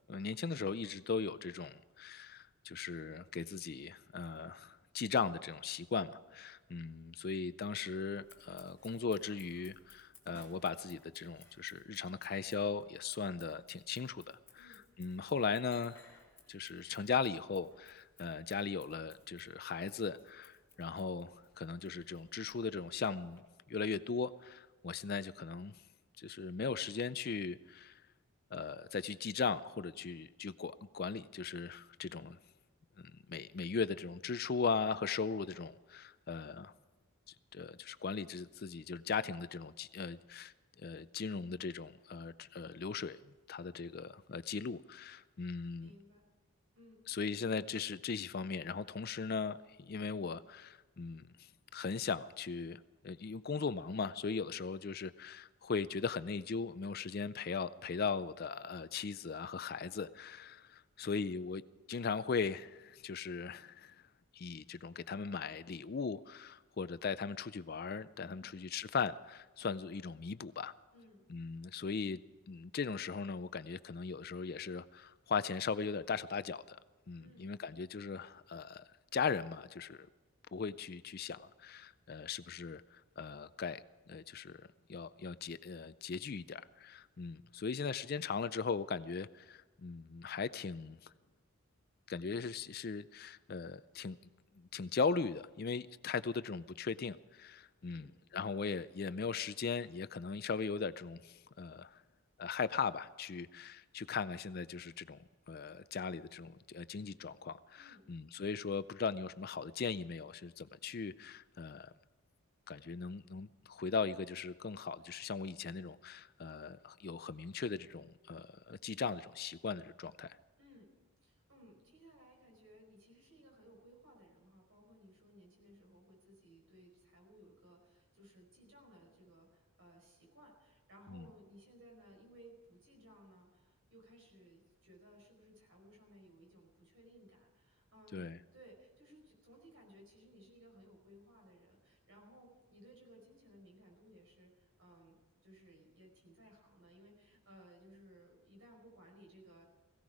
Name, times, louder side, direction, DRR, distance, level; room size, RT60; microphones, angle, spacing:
voice 1, 0.1-16.0 16.5-23.4 23.7-25.7 26.2-28.0 28.5-32.4 33.0-36.7 37.5-43.2 43.5-45.9 47.1-64.0 64.3-70.7 71.3-72.2 72.5-76.8 77.1-78.8 79.1-80.1 80.5-91.1 92.1-94.2 94.6-102.0 102.4-105.2 105.5-111.9 112.7-120.4 131.1-131.3 138.1-138.4, left 5 dB, 45° left, 15 dB, 0.4 m, -39 dB
Scissors, 8.1-23.4, left 4 dB, 10° left, 2.2 m, -64 dB
voice 2, 14.5-14.8 45.8-46.2 46.8-47.0 68.2-68.5 70.9-71.2 77.2-77.5 97.8-98.1 107.8-108.1 120.6-120.9 121.2-145.2 145.4-149.6, equal, 60° right, 0 dB, 5.2 m, -60 dB
17.5 x 16.5 x 4.9 m, 1.3 s
head